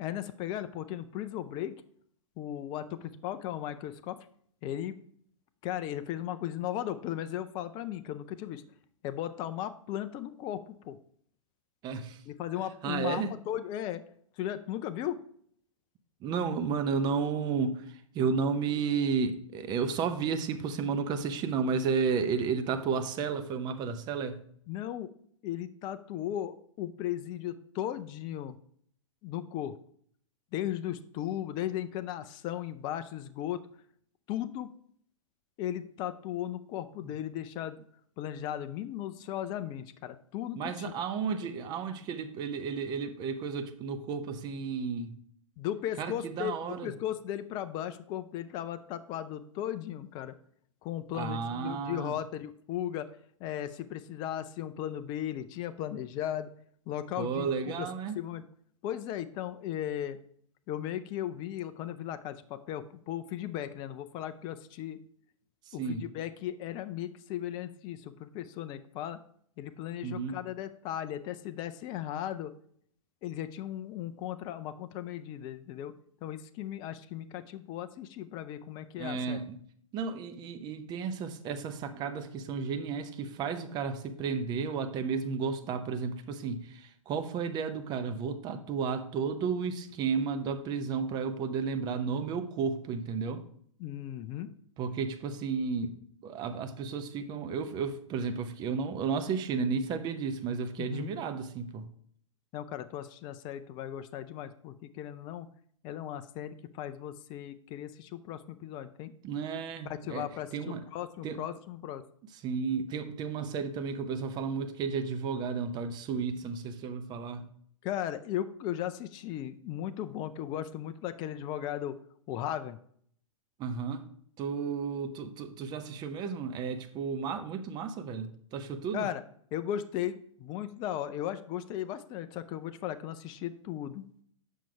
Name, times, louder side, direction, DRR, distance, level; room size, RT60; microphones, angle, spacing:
voice 1, 0.0-1.7 2.4-4.2 4.6-5.0 5.6-8.6 9.0-11.0 12.3-14.0 14.4-15.2 24.7-25.1 25.4-28.6 29.2-29.8 30.5-33.7 34.3-34.7 35.6-37.8 38.2-40.9 45.6-46.6 46.8-50.3 50.8-53.1 53.4-56.5 56.9-57.9 58.2-58.4 58.8-60.2 60.7-65.0 65.7-69.2 69.6-72.5 73.2-75.9 76.2-79.4 93.8-94.5 100.8-101.1 102.5-105.5 105.8-109.1 110.0-112.0 117.8-121.9 122.3-122.8 128.9-129.2 129.5-134.1, left 11 dB, 25° left, 10 dB, 0.4 m, -36 dB
voice 2, 11.8-12.2 12.8-13.3 16.2-24.4 37.0-37.1 40.6-45.1 46.0-46.9 51.1-52.1 57.2-58.2 65.7-66.0 70.0-70.4 79.0-79.6 79.9-93.4 94.8-95.9 96.2-101.9 109.2-110.3 110.5-110.8 111.2-111.4 112.4-117.5 123.6-124.1 124.4-129.1, right 5 dB, 25° right, 8 dB, 0.7 m, -33 dB
7.5 x 5.5 x 4.7 m, 0.63 s
figure-of-eight pair, 110°, 17 cm